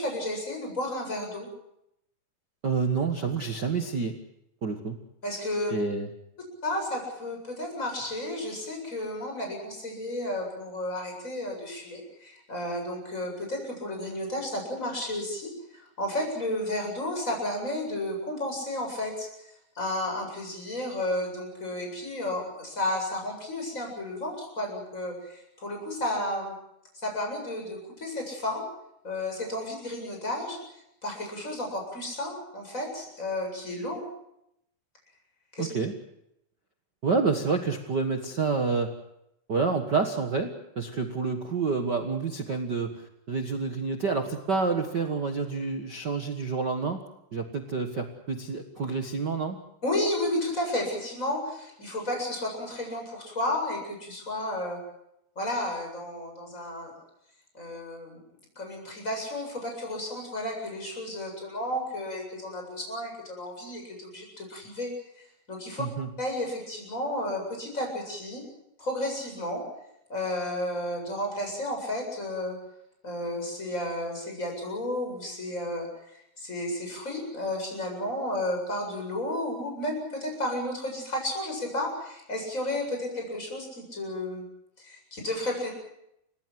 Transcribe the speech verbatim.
Tu as déjà essayé de boire un verre d'eau? Heu, non, j'avoue que j'ai jamais essayé, pour le coup. Parce que Et ça, ça peut peut-être marcher. Je sais que moi, on me l'avait conseillé, heu, pour, heu, arrêter, heu, de fumer. Heu, donc heu, peut-être que pour le grignotage, ça peut marcher aussi. En fait, le verre d'eau, ça permet de compenser, en fait, un un plaisir, heu, donc heu et puis, heu, ça ça remplit aussi un peu le ventre, quoi, donc heu, pour le coup, ça ça permet de de couper cette faim, heu, cette envie de grignotage par quelque chose d'encore plus sain, en fait, heu, qui est l'eau. Qu'est-ce que OK. Ouais, bah, c'est vrai que je pourrais mettre ça, heu, ouais, en place en vrai, parce que pour le coup, heu, bah, mon but c'est quand même de réduire de grignoter. Alors peut-être pas le faire, on va dire du changer du jour au lendemain. Je vais peut-être, heu, faire petit progressivement, non? Oui, oui, oui, tout à fait. Effectivement, il faut pas que ce soit contraignant pour toi et que tu sois, heu, voilà, heu, dans dans un, hem, comme une privation. Il faut pas que tu ressentes, voilà, que les choses, heu, te manquent, heu et que tu en as besoin et que tu en as envie et que tu es obligé de te priver. Donc il faut que Mmh mh. tu ailles effectivement, heu, petit à petit, progressivement, heu, de remplacer en fait, heu heu, ces, heu, ces gâteaux ou ces, heu, ces ces fruits, heu, finalement, heu, par de l'eau ou même peut-être par une autre distraction, je sais pas. Est-ce qu'il y aurait peut-être quelque chose qui te qui te ferait plai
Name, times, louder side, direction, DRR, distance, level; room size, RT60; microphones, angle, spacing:
voice 1, 0.0-1.5 5.2-5.7 6.6-19.3 19.7-26.5 27.0-28.6 29.0-34.0 35.5-35.7 49.8-54.8 55.4-56.9 57.5-58.2 58.6-64.9 65.5-65.8 66.2-68.4 68.8-69.6 70.1-72.6 73.0-75.9 76.4-84.4 84.8-85.7, left 1 dB, 20° left, 1 dB, 8.0 m, -32 dB
voice 2, 2.6-4.1 4.6-5.0 5.7-6.1 35.6-35.9 37.0-38.9 39.5-47.0 47.3-49.6 65.8-66.1, right 4 dB, 70° right, 5 dB, 1.0 m, -28 dB
29.5 x 17.0 x 7.8 m, 0.79 s
omnidirectional pair, 4.7 m